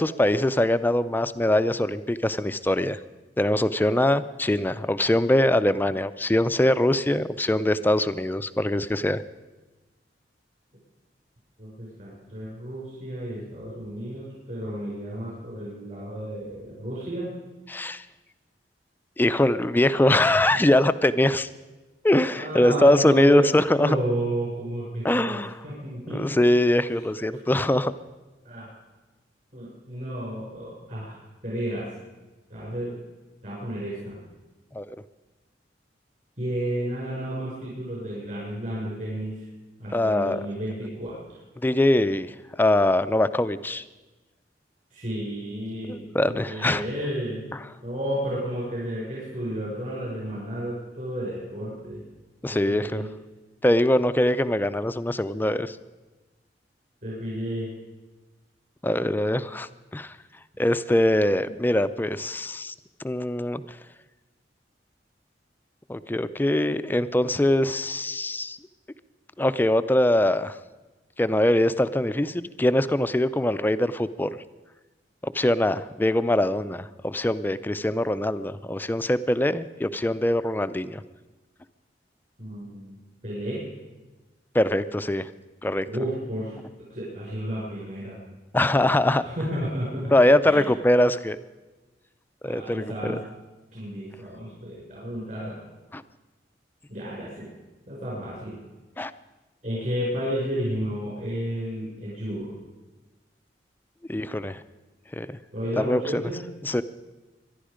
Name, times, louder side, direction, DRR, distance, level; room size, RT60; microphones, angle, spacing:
voice 1, 0.0-3.0 3.4-9.2 17.7-18.0 19.2-21.5 22.0-24.0 25.0-25.6 26.1-27.9 34.7-34.9 39.9-40.4 41.6-42.3 42.6-43.8 45.8-46.8 52.4-53.0 53.6-55.8 58.8-60.1 60.6-62.7 63.0-63.6 65.9-68.6 69.4-70.6 71.2-74.4 75.2-81.0 84.5-85.3 85.6-85.9 88.5-89.2 90.1-91.4 92.4-93.2 95.9-96.0 99.0-99.1 104.1-104.6 105.1-105.4 105.8-106.2 106.6-106.8, left 1 dB, 10° left, 13 dB, 0.4 m, -22 dB
voice 2, 11.6-17.3 22.2-26.3 28.4-28.7 29.5-31.9 32.5-33.0 33.4-34.2 36.4-39.4 39.8-41.4 44.9-47.4 47.8-52.0 52.5-53.1 57.0-57.7 82.4-83.0 83.2-83.6 85.8-86.6 86.9-88.2 89.2-90.1 90.5-90.6 92.4-93.2 93.7-95.6 96.9-97.5 97.9-98.5 99.6-102.5 105.5-106.3, equal, 50° right, -7 dB, 5.6 m, -32 dB
23.5 x 11.0 x 5.1 m, 1.2 s
head